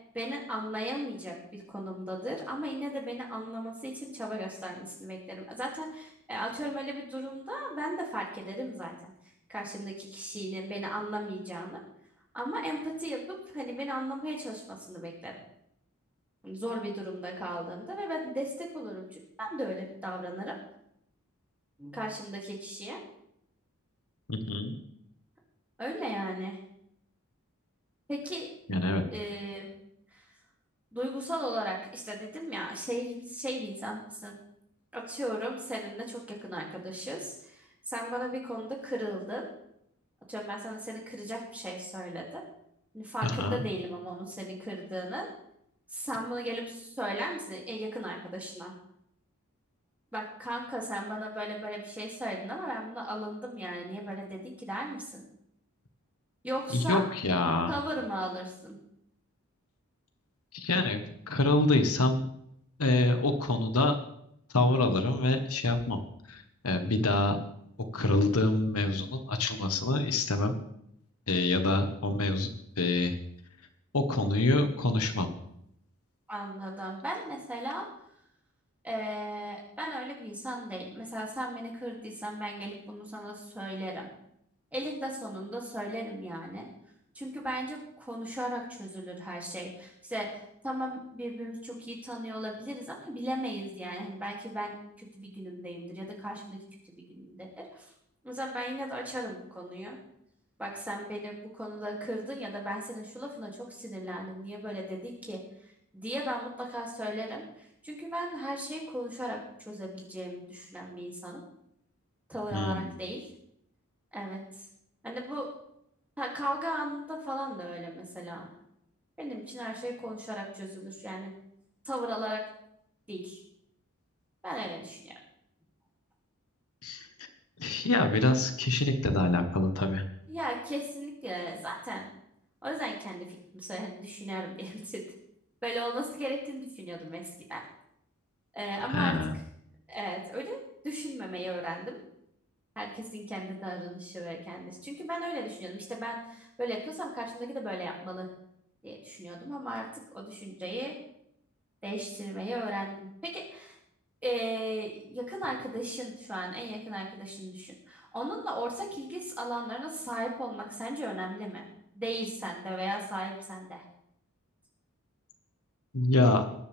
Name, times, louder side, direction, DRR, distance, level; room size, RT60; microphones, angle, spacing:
voice 1, 0.1-9.1 9.5-11.8 12.3-15.3 16.4-20.5 21.8-23.0 25.8-26.6 28.1-28.5 29.1-29.7 30.1-30.2 30.9-34.3 34.9-39.5 40.3-42.4 42.9-45.3 45.9-48.7 50.1-55.2 56.4-57.0 57.7-58.8 71.7-71.9 76.3-77.9 78.8-84.1 84.7-86.7 87.1-96.6 96.9-97.8 98.2-100.0 100.6-105.4 105.9-109.4 109.7-111.4 112.3-113.3 114.1-114.4 115.0-115.5 116.2-118.5 119.2-121.3 121.8-122.4 123.1-123.4 124.4-125.1 130.3-132.1 132.6-133.3 133.5-135.0 135.6-137.6 138.5-139.1 139.9-142.0 142.8-148.3 148.8-149.9 150.1-150.9 151.8-153.8 154.2-161.7 161.9-163.8, equal, 5° right, -2 dB, 2.9 m, -37 dB
voice 2, 24.3-24.8 28.7-29.0 43.2-43.6 56.7-57.7 60.5-62.2 62.8-64.0 64.5-66.0 66.3-67.4 67.9-70.6 71.3-72.5 72.8-73.1 73.9-75.3 112.5-112.9 126.8-127.1 127.6-130.0 138.9-139.3 165.9-166.4, left 2 dB, 85° left, 7 dB, 1.4 m, -26 dB
20.5 x 10.0 x 3.6 m, 0.74 s
head